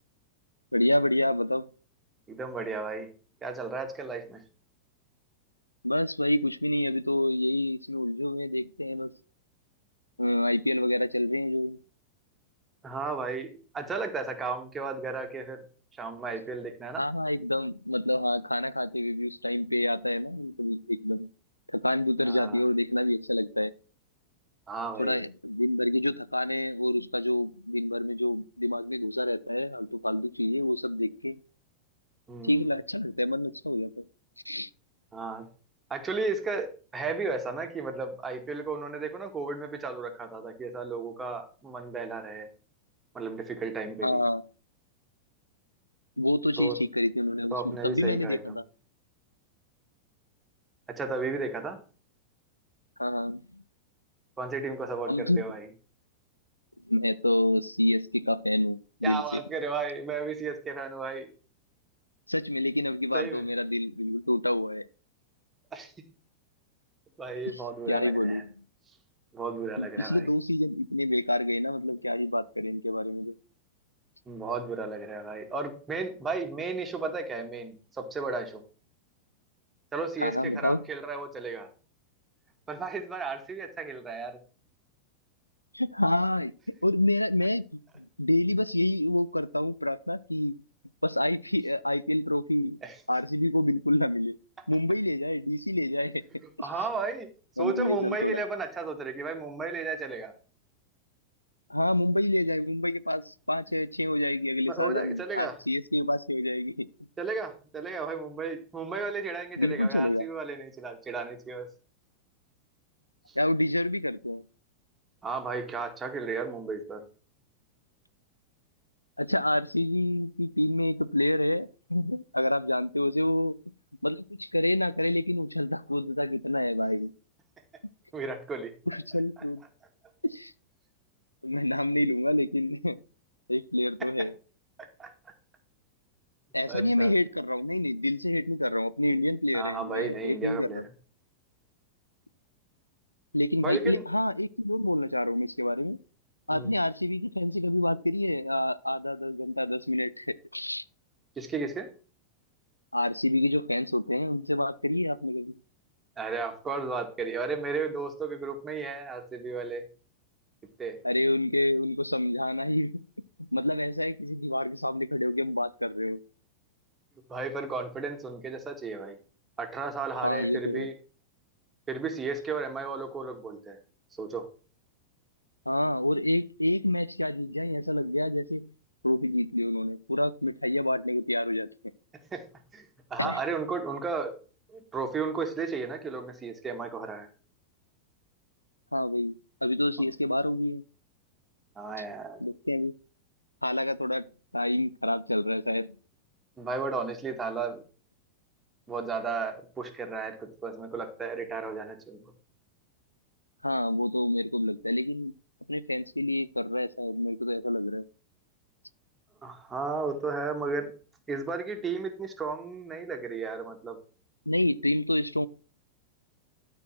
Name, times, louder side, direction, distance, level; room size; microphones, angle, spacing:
voice 1, 0.7-1.7 5.8-9.1 10.2-11.8 17.0-21.3 21.7-23.7 25.0-31.4 32.4-34.0 34.5-34.7 44.0-44.4 46.2-48.6 53.0-53.6 55.1-55.4 56.9-59.4 62.3-64.9 67.5-67.6 67.9-68.5 69.8-73.4 80.2-80.8 85.7-86.5 86.8-87.6 87.9-90.6 91.0-92.8 93.1-94.4 94.7-96.2 96.6-96.7 97.6-98.4 101.7-106.9 109.6-110.3 113.4-114.4 119.2-123.6 124.0-127.1 128.9-129.6 130.2-130.5 131.4-133.0 133.5-134.3 136.5-140.8 143.3-146.0 146.5-150.8 152.9-155.6 161.0-163.0 163.5-166.2 170.2-170.9 175.7-178.6 179.0-181.7 183.2-183.4 188.9-189.4 189.6-190.8 192.4-192.9 193.6-194.3 194.5-195.9 203.6-205.3 205.7-208.0 214.5-215.5, left 1 dB, 85° left, 0.4 m, -27 dB
voice 2, 2.3-3.1 3.4-4.4 12.8-15.6 16.0-17.0 22.3-22.6 24.7-25.2 32.3-32.7 35.1-35.5 35.9-42.5 43.1-44.2 46.6-46.8 47.5-48.6 50.9-51.8 54.4-55.7 59.0-61.3 63.1-63.4 65.7-66.1 67.2-68.4 69.3-70.2 74.3-78.6 79.9-81.7 82.7-84.4 92.8-93.0 96.6-97.3 97.6-100.3 104.7-105.5 107.2-111.7 113.3-113.4 115.2-117.1 128.1-128.7 134.8-135.1 136.6-137.1 139.5-140.8 143.6-144.0 146.5-146.7 151.4-151.9 156.2-159.8 160.8-161.0 167.3-169.2 169.6-170.9 171.9-173.8 174.2-174.5 182.3-182.5 182.7-184.3 184.7-187.3 191.8-192.4 196.6-197.8 198.9-202.2 209.4-210.9 211.3-214.0, right 4 dB, 15° right, 2.1 m, -34 dB
13.0 x 4.6 x 6.0 m
figure-of-eight pair, 90°, 0 cm